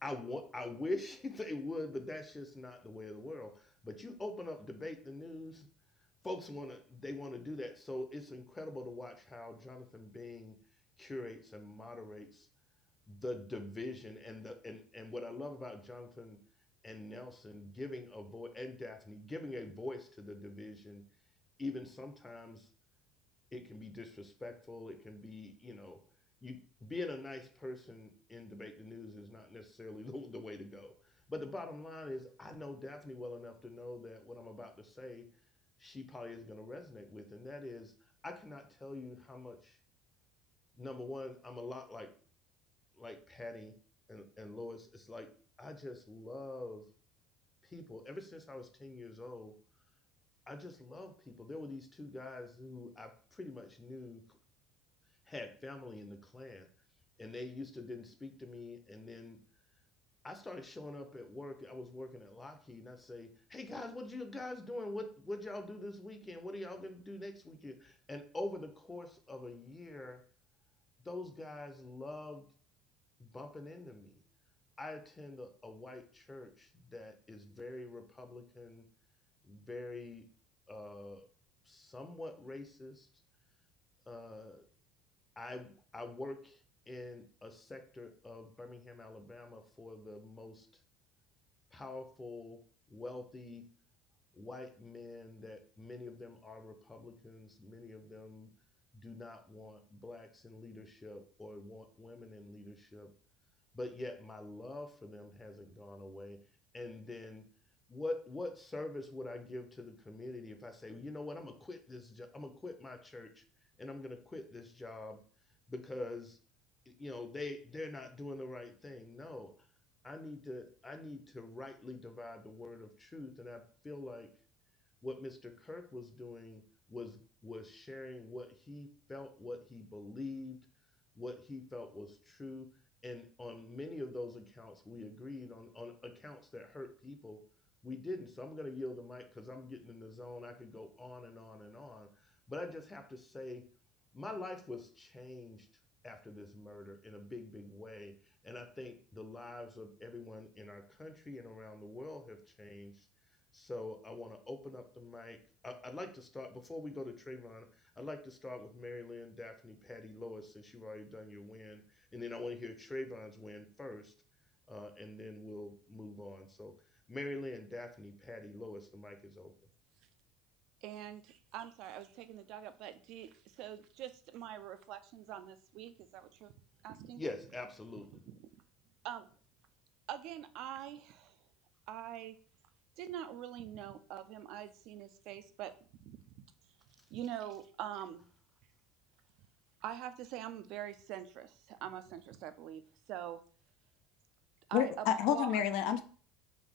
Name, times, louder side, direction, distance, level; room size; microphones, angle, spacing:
voice 1, 0.0-5.7 6.2-10.6 11.0-12.5 13.1-16.4 16.8-21.0 21.6-22.7 23.5-26.0 26.4-30.9 31.3-35.3 35.8-37.9 38.2-39.8 40.7-42.1 43.0-43.8 44.1-45.3 45.6-46.9 47.6-49.6 50.5-54.2 55.3-56.7 57.2-59.4 60.2-70.2 71.0-72.5 73.2-74.2 74.8-78.9 79.4-80.3 80.7-81.3 81.7-83.1 84.1-84.6 85.4-86.6 86.9-90.7 91.7-92.6 92.9-93.6 94.3-98.5 98.9-103.1 103.7-106.4 106.7-107.5 107.9-113.4 113.8-115.2 115.7-116.4 116.9-119.5 120.0-124.3 125.0-126.6 126.9-130.7 131.1-132.7 133.0-137.5 137.8-142.1 142.5-143.7 144.1-145.7 146.0-148.1 148.4-153.1 153.5-157.7 158.0-164.1 164.7-166.7 167.1-169.5 177.2-178.3, left 2 dB, 15° left, 0.6 m, -45 dB
voice 2, 170.8-176.5 176.8-177.2 178.3-178.4 179.0-179.3 180.1-181.4 181.9-182.4 183.0-185.7 186.0-186.5 187.1-188.3 189.8-192.8 193.1-193.4 194.7-195.1 195.3-195.6, right 11 dB, 60° right, 0.4 m, -44 dB
voice 3, 194.7-196.0, left 9 dB, 70° left, 0.4 m, -30 dB
4.0 x 2.6 x 3.6 m
cardioid pair, 135°, 0 cm